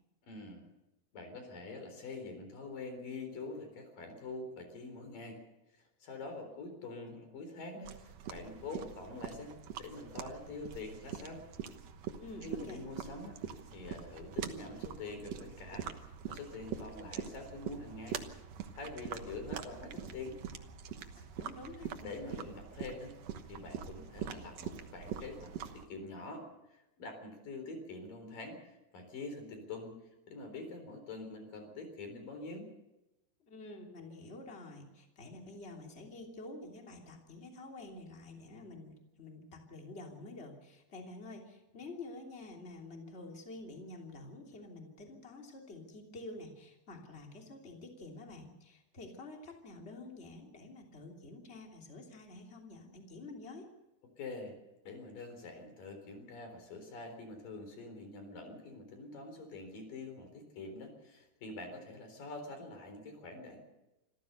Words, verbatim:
Ừm, Bạn có thể là xây dựng thói quen ghi chú lại các khoản thu và chi mỗi ngày. Sau đó vào cuối tuần hoặc là cuối tháng đó, bạn cố cộng lại xem để mình coi nó tiêu tiền ra sao. Ừm, Khi mà đi ok. mua sắm á, thì à, thử tính nhẩm số tiền được phải trả và số tiền còn lại sau khi mua hàng ngày. Thay vì là dựa hết vào máy tính tiền, Cũng đúng ha. để mà luyện tập thêm đó, thì bạn cũng có thể là lập một cái khoản kế hoạch tiết kiệm nhỏ, đặt mục tiêu tiết kiệm trong tháng và chia thành từng tuần để mà biết á, mỗi tuần mình cần tiết kiệm được bao nhiêu. Ừm, mình hiểu rồi. Vậy là bây giờ mình sẽ ghi chú những cái bài tập, những cái thói quen này lại để mà mình mình tập luyện dần mới được. Vậy bạn ơi, nếu như ở nhà mà mình thường xuyên bị nhầm lẫn khi mà mình tính toán số tiền chi tiêu nè, hoặc là cái số tiền tiết kiệm á bạn, thì có cái cách nào đơn giản để mà tự kiểm tra và sửa sai lại hay không vậy? Bạn chỉ mình với. Ok, để mà đơn giản tự kiểm tra và sửa sai khi mà thường xuyên bị nhầm lẫn khi mà tính toán số tiền chi tiêu hoặc là tiết kiệm đó, thì bạn có thể là so sánh lại những cái khoản đã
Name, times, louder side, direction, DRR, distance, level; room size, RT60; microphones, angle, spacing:
voice 1, 0.3-0.6 1.1-5.4 6.0-11.4 12.4-13.4 13.7-15.9 16.3-18.2 18.7-20.4 22.0-23.1 23.4-29.9 30.3-32.7 54.2-54.5 54.9-63.6, left 3 dB, 55° left, 6 dB, 5.5 m, -45 dB
sound 1, 7.8-25.8, right 8 dB, 65° right, 1.6 m, -44 dB
voice 2, 12.1-12.8 21.1-21.9 33.4-53.7, left 2 dB, 15° left, 1 dB, 2.7 m, -49 dB
26.5 x 15.0 x 6.7 m, 0.97 s
omnidirectional pair, 4.7 m